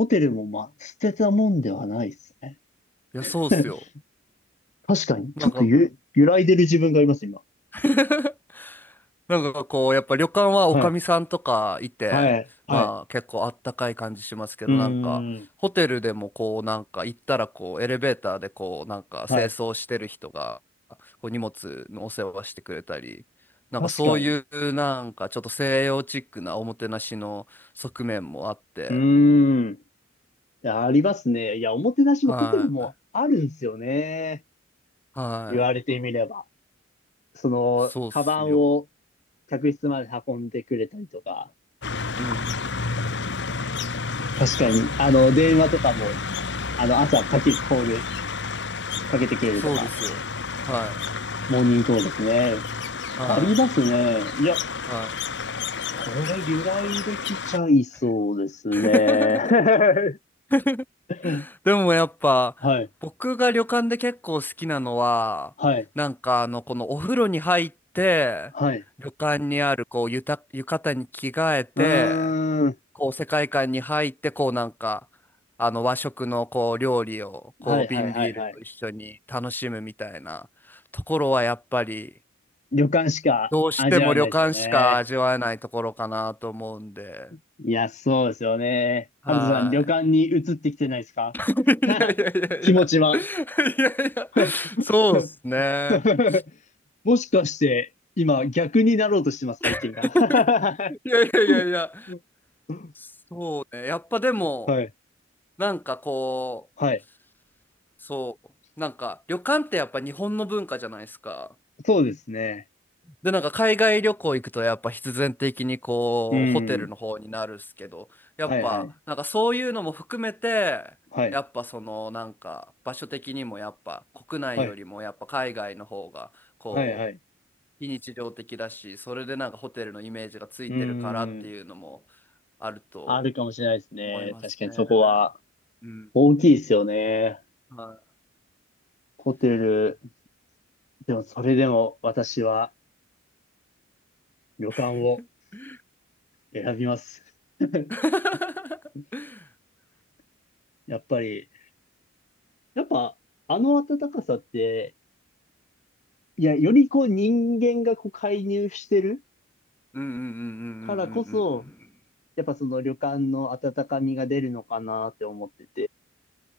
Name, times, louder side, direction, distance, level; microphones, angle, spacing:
voice 1, 0.0-2.1 2.4-2.5 3.2-3.7 4.9-5.9 6.1-7.4 10.7-10.9 12.1-12.4 12.7-12.9 14.7-15.4 19.3-19.5 23.8-24.3 28.9-29.8 30.6-34.4 35.5-36.4 37.4-38.8 39.5-41.5 44.4-46.2 46.8-48.0 49.1-49.9 51.5-52.7 53.2-54.6 55.9-60.2 61.2-61.4 62.6-62.9 65.6-65.8 68.6-68.8 71.8-72.7 77.6-78.5 82.7-83.5 83.8-85.0 87.6-91.3 91.9-92.1 92.6-93.2 94.4-94.5 95.1-95.3 95.9-96.4 97.0-97.9 98.2-99.9 100.2-100.9 101.5-101.6 102.1-102.2 102.7-102.9 104.7-104.9 106.8-107.0 111.8-112.6 116.3-116.9 118.5-118.9 121.1-121.4 124.6-124.7 126.7-127.2 130.7-131.4 133.1-135.3 136.1-137.4 139.3-140.0 141.1-142.7 144.6-145.2 146.5-147.2 147.6-147.9 150.9-151.4 152.8-153.1 153.5-154.9 156.4-159.2 160.8-161.6 162.4-165.5 165.8-165.9, left 3 dB, 40° left, 0.9 m, -22 dB
voice 2, 3.1-3.8 5.4-5.7 7.7-8.9 9.3-12.3 12.7-15.2 15.6-20.6 21.2-23.2 23.7-27.4 27.8-29.0 32.3-32.7 35.2-35.7 37.9-38.1 38.4-38.6 42.2-42.5 49.6-50.2 50.7-51.0 53.2-53.5 54.9-55.2 58.7-59.5 60.5-60.8 61.2-62.7 63.2-65.5 66.0-68.5 69.0-72.3 73.0-75.0 75.6-82.1 83.5-87.3 89.3-89.8 91.3-92.9 93.1-96.0 99.6-100.4 101.0-101.9 103.0-104.7 105.6-106.6 108.0-108.4 108.8-111.5 113.2-118.1 118.4-120.9 121.3-124.0 124.3-126.3 126.6-127.0 127.8-132.0 132.6-133.2 134.1-134.9 135.8-136.1 137.7-138.0 144.7-144.9 145.5-145.8 147.9-148.8 149.1-149.4 159.9-161.4, left 1 dB, 10° left, 2.5 m, -26 dB
sound 1, 41.8-57.6, left 5 dB, 65° left, 1.6 m, -30 dB
head